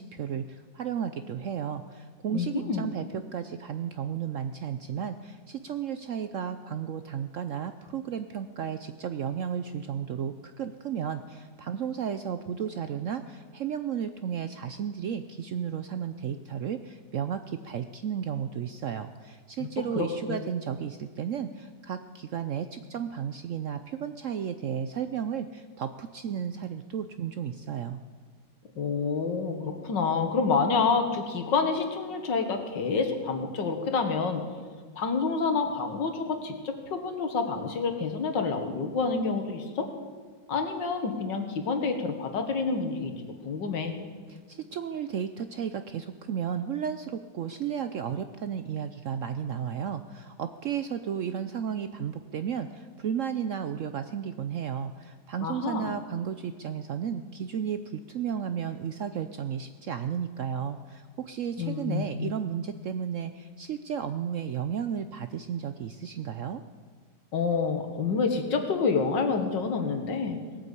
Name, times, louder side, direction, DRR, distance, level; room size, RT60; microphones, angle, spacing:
voice 1, 0.0-28.0 44.3-66.6, right 8 dB, 70° right, 10 dB, 0.7 m, -33 dB
voice 2, 2.3-2.9 19.9-20.4 28.8-34.4 35.0-39.9 40.5-43.2 43.4-43.9 55.4-55.9 61.6-62.3 67.3-70.4, left 4 dB, 85° left, 6 dB, 2.2 m, -28 dB
18.0 x 8.9 x 8.3 m, 1.6 s
omnidirectional pair, 1.9 m